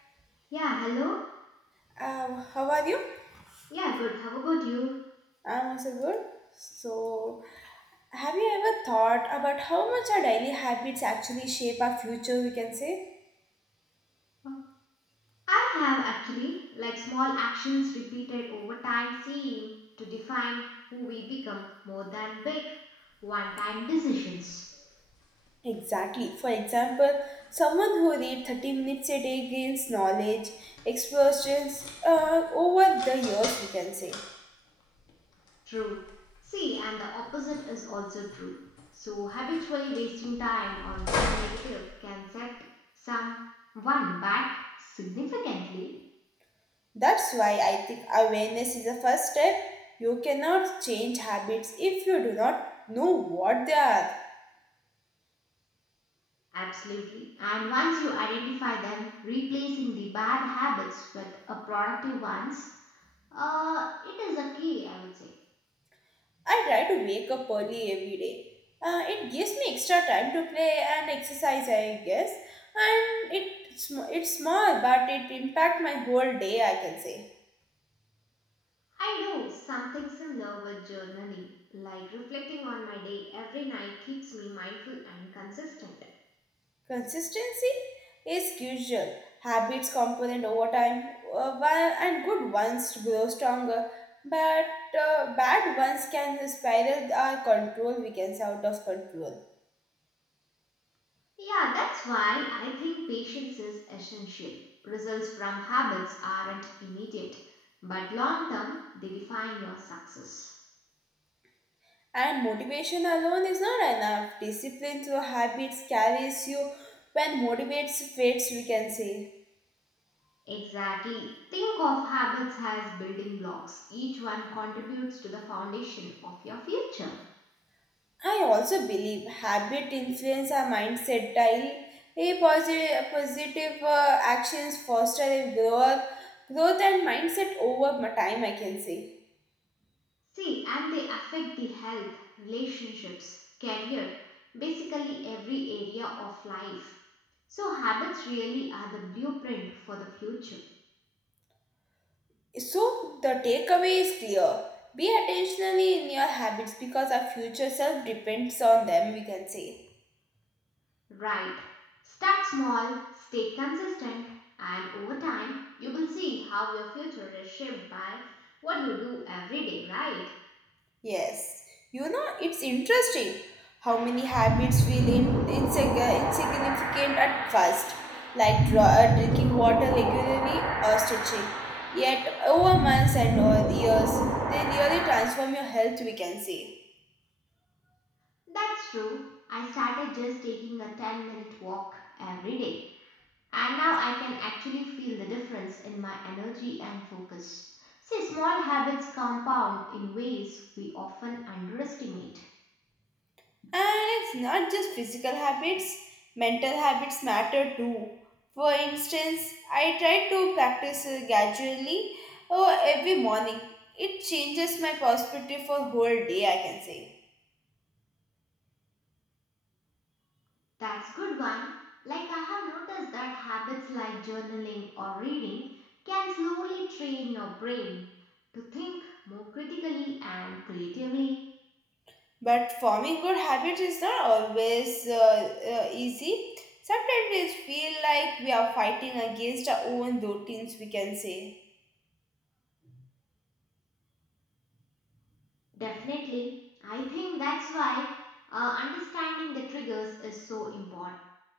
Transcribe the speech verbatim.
Yeah, hello. Um, how are you? Yeah, good. How about you? I'm also good. So, have you ever thought about how much our daily habits actually shape our future, we can say? Uh, I have actually, like small actions repeated over time, seem to define who we become more than big one time decisions. Exactly. For example, someone who reads thirty minutes a day gains knowledge, experience uh, over the years, we can say. True. See, and the opposite is also true. So, habitually wasting time on one negative can set someone back significantly. That's why I think awareness is the first step. You cannot change habits if you do not know what they are. Absolutely. And once you identify them, replacing the bad habits with a productive ones, uh, it is a key, I would say. I try to wake up early every day. Uh, it gives me extra time to play and exercise, I guess. And it, sm- it's small, but it impact my whole day, I can say. I do something similar with journaling, like reflecting on my day every night keeps me mindful and consistent. Consistency is crucial. Habits component over time, uh, one- and good ones grow stronger. But uh, bad ones can spiral our control, we can say out of control. Yeah, that's why I think patience is essential. Results from habits aren't immediate, but long term they define your success. And motivation alone is not enough. Discipline through habits carries you when motivates fades, we can say. Exactly. Think of habits as building blocks. Each one contributes to the foundation of your future. I also believe habit influence our mindset daily. A positive, positive uh, actions foster a growth, growth and mindset over my time, I can say. See, and they affect the health, relationships, career, basically every area of life. So, habits really are the blueprint for the future. So the takeaway is clear. Be attentionally in your habits because our future self depends on them, we can say. Right. Start small, stay consistent, and over time, you will see how your future is shaped by what you do every day, right? Yes, you know, it's interesting how many habits feel in, insig- insignificant at first, like dra- uh, drinking water regularly or stitching. Yet, over months and over years, they really transform your health, we can say. That's true. I started just taking a ten minute walk every day, and now I can actually feel the difference in my energy and focus. See, small habits compound in ways we often underestimate. And it's not just physical habits, mental habits matter too. For instance, I try to practice uh, gradually uh, every morning. It changes my perspective for whole day, I can say. That's good one. Like I have noticed that habits like journaling or reading can slowly train your brain to think more critically and creatively. But forming good habits is not always uh, uh, easy. Sometimes we feel like we are fighting against our own routines, we can say. Definitely. I think that's why uh, understanding the triggers is so important.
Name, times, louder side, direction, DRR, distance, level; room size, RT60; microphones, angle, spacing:
voice 1, 0.5-1.2 3.7-5.0 14.4-14.6 15.5-19.7 20.0-20.6 20.9-22.8 23.2-24.6 35.7-36.0 36.5-38.6 38.9-42.5 43.0-43.4 43.7-46.0 56.5-62.7 63.3-65.3 79.0-81.5 81.7-85.9 101.4-104.6 104.8-107.3 107.8-110.5 120.5-127.2 140.3-144.1 144.5-146.9 147.5-150.6 161.1-161.7 162.1-164.2 164.6-168.2 168.6-170.2 188.5-192.7 193.5-202.5 220.8-221.7 222.0-225.7 226.1-228.0 228.5-231.4 245.8-246.5 246.8-248.1 248.5-251.2, left 2 dB, 55° left, -2 dB, 1.0 m, -33 dB
voice 2, 2.0-3.1 5.4-6.2 6.6-7.8 8.1-13.0 25.6-34.2 47.0-49.6 50.0-52.6 52.9-54.1 66.5-68.4 68.8-73.5 73.8-77.2 86.9-87.8 88.3-89.1 89.4-93.8 94.2-94.7 94.9-99.4 112.1-119.2 128.2-131.8 132.2-139.1 152.5-154.6 154.9-159.7 171.0-171.4 171.9-173.4 173.8-177.8 178.1-181.5 181.9-186.7 203.7-205.9 206.4-208.1 208.6-213.7 214.0-217.1 232.4-236.4 236.9-241.5, equal, 5° right, 2 dB, 0.3 m, -27 dB
opening door ivo, 23.2-42.6, left 3 dB, 70° left, 0.7 m, -40 dB
Planet Fog, 173.9-185.2, right 2 dB, 60° right, 0.9 m, -27 dB
4.1 x 3.3 x 2.8 m, 0.85 s
cardioid pair, 150°, 7 cm